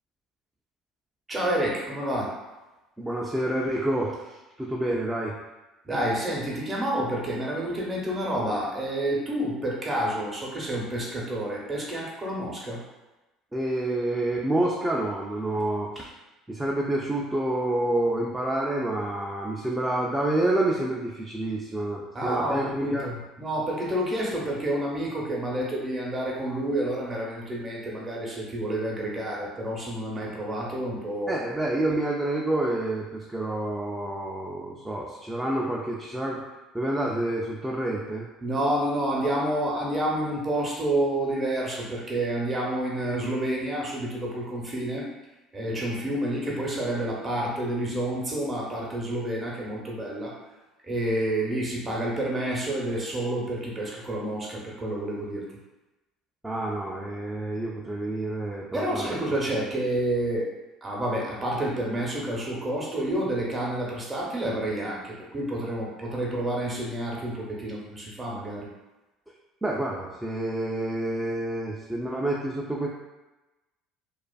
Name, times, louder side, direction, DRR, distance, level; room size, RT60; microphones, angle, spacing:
voice 1, 1.3-2.4 5.8-12.8 22.1-31.4 38.4-45.1 45.5-50.4 50.9-55.4 58.7-60.5 60.8-68.7, right 1 dB, 30° right, -3 dB, 0.8 m, -29 dB
voice 2, 3.0-5.3 13.5-16.1 16.5-23.1 31.3-36.4 36.7-38.3 56.4-59.2 69.6-72.9, right 1 dB, 10° right, -4 dB, 0.4 m, -28 dB
2.4 x 2.4 x 2.3 m, 1.1 s
supercardioid pair, 80°, 0 cm